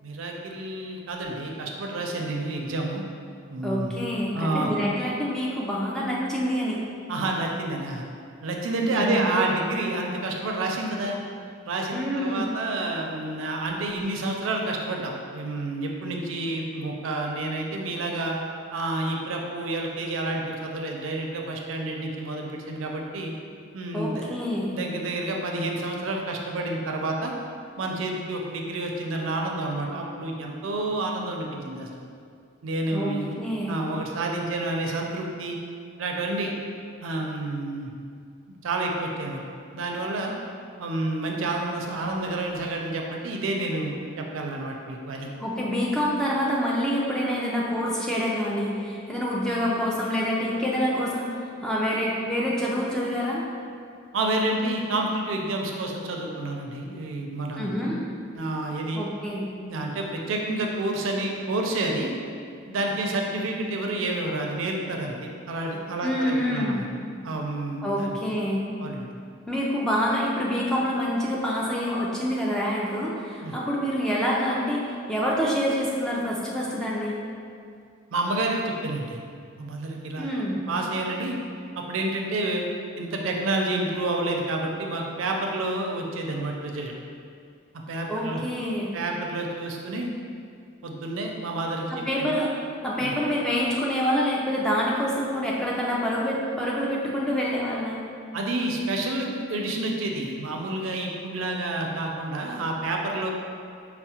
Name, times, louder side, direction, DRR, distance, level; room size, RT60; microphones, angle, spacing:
voice 1, 0.0-3.0 3.5-4.1 4.3-4.7 7.1-8.0 8.4-11.2 11.6-18.4 18.7-23.3 23.7-24.4 24.7-27.3 27.8-31.9 32.6-33.3 33.7-35.6 36.0-36.5 37.0-37.9 38.6-39.4 39.7-40.3 40.8-45.3 54.1-57.8 58.3-59.0 59.7-62.1 62.7-66.8 67.2-68.2 68.8-69.0 73.4-73.6 78.1-79.2 79.6-80.4 80.7-81.4 81.8-82.6 83.0-86.9 87.9-88.4 88.9-90.1 90.8-92.4 93.0-93.1 98.3-103.3, right 2 dB, 90° right, 1 dB, 0.4 m, -29 dB
voice 2, 3.6-6.8 8.9-9.3 11.9-12.5 23.9-24.8 32.9-33.8 45.4-53.4 57.6-58.0 58.9-59.5 66.0-66.8 67.8-68.7 69.5-77.2 80.2-80.6 88.1-88.9 91.9-92.5 92.8-98.0, equal, 5° left, -5 dB, 0.3 m, -27 dB
4.6 x 2.0 x 2.8 m, 2.3 s
head